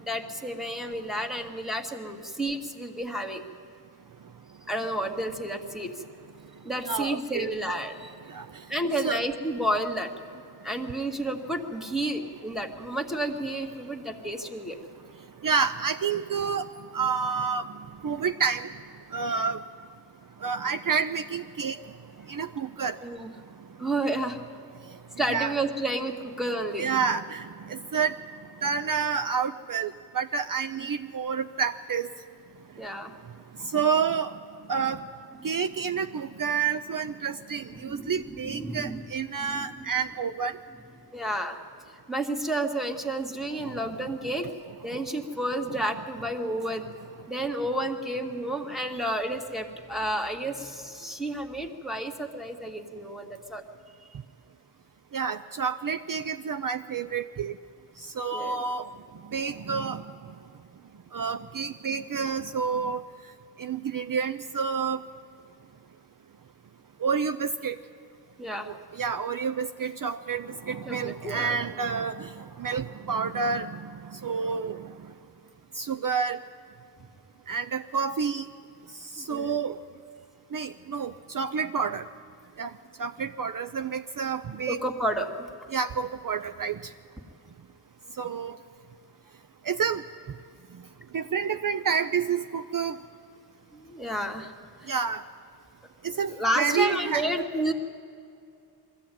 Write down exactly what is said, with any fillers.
that sevaya will add, and we'll add some seeds we'll be having. I don't know what they'll say, that seeds. That Oh, seeds they okay. will add. And they'll So, nicely boil that. And we should have put ghee in that. How much of a ghee if you put, that taste you get. yeah, I think uh, uh, COVID time, uh, uh, I tried making cake in a cooker. Oh yeah. Starting we Yeah, was trying with cooker only. yeah, it's a turn uh, out well, but uh, I need more practice. Yeah. So, uh, cake in a cooker, so interesting. Usually bake in a, an oven. Yeah. My sister also, when she was doing in lockdown cake, then she first had to buy oven. Then oven came home and uh, it is kept. Uh, I guess she had made twice or thrice, I guess, in oven. That's all. Yeah, chocolate cake is uh, my favorite cake. Yes. So, bake uh, uh, cake bake. Uh, so, ingredients uh, Oreo biscuit. Yeah. Yeah, Oreo biscuit, chocolate biscuit, milk, Chocolate. Yeah. and uh, milk powder. So, sugar and a coffee. Yes. So, no, no, chocolate powder. Yeah, chocolate powder. So mix a bake. Cocoa powder. Yeah, cocoa powder, right? So it's a different different type dishes cook. uh, Yeah. Yeah, it's a Last time very I ha- made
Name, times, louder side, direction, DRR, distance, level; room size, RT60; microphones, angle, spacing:
voice 1, 0.0-3.4 4.7-5.9 6.6-8.1 8.7-10.1 10.6-14.8 19.3-19.4 21.7-21.8 23.0-23.3 23.8-24.4 25.2-26.9 32.8-33.1 37.7-39.1 39.4-39.8 41.1-41.6 42.1-44.5 44.8-46.9 47.3-53.6 54.0-54.1 58.3-58.6 68.4-68.7 70.9-71.6 79.2-79.5 84.7-85.5 93.7-94.5 94.8-94.9 96.1-97.7, right 1 dB, ahead, 3 dB, 1.8 m, -31 dB
voice 2, 6.8-7.5 8.3-8.5 9.0-9.2 15.4-16.6 16.9-17.7 18.0-18.7 19.1-19.6 20.4-21.8 22.3-23.0 25.3-25.5 26.8-28.1 28.6-32.1 33.6-34.4 34.7-35.0 35.4-40.5 55.1-57.5 58.2-58.9 59.3-60.0 61.1-63.0 63.6-65.0 67.0-67.8 68.7-72.3 72.6-73.8 74.2-74.8 75.8-76.4 77.5-78.4 79.3-79.8 80.5-82.0 82.6-82.7 83.0-84.8 85.7-86.8 88.2-88.5 89.7-90.0 91.1-93.0 94.9-95.2 96.2-97.2, right 6 dB, 55° right, 8 dB, 0.5 m, -29 dB
21.5 x 14.5 x 9.1 m, 2.5 s
wide cardioid pair, 70°, 40 cm